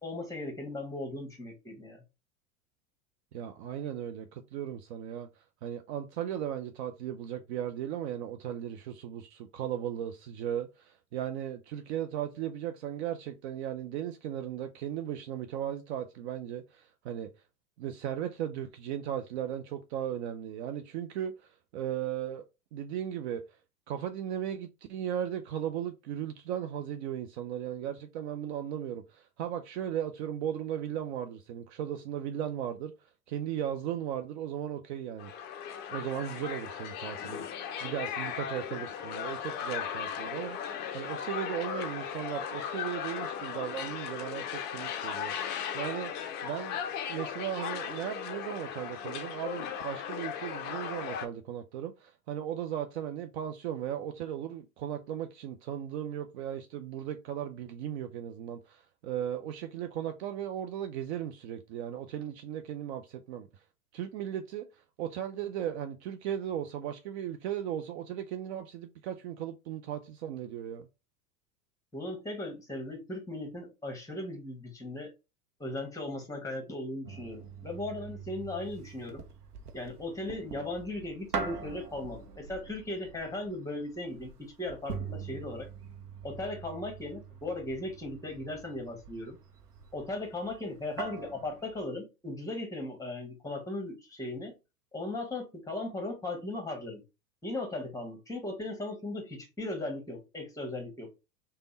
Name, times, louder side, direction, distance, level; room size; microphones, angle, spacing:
voice 1, 0.0-2.0 71.9-75.1 75.6-79.2 79.7-85.7 86.2-89.4 89.9-94.5 94.9-97.0 97.4-101.1, left 2 dB, 5° left, 1.2 m, -37 dB
voice 2, 3.3-5.3 5.6-17.3 17.8-22.4 22.7-23.4 23.9-32.9 33.3-35.3 35.9-45.3 45.7-46.1 46.4-46.8 47.1-63.5 63.9-64.7 65.0-70.9, right 10 dB, 50° right, 0.5 m, -36 dB
sound 1, 35.2-51.3, left 8 dB, 25° left, 0.4 m, -37 dB
sound 2, 77.0-91.8, right 5 dB, 85° right, 0.7 m, -44 dB
3.4 x 2.2 x 3.9 m
hypercardioid pair, 90°, 45 cm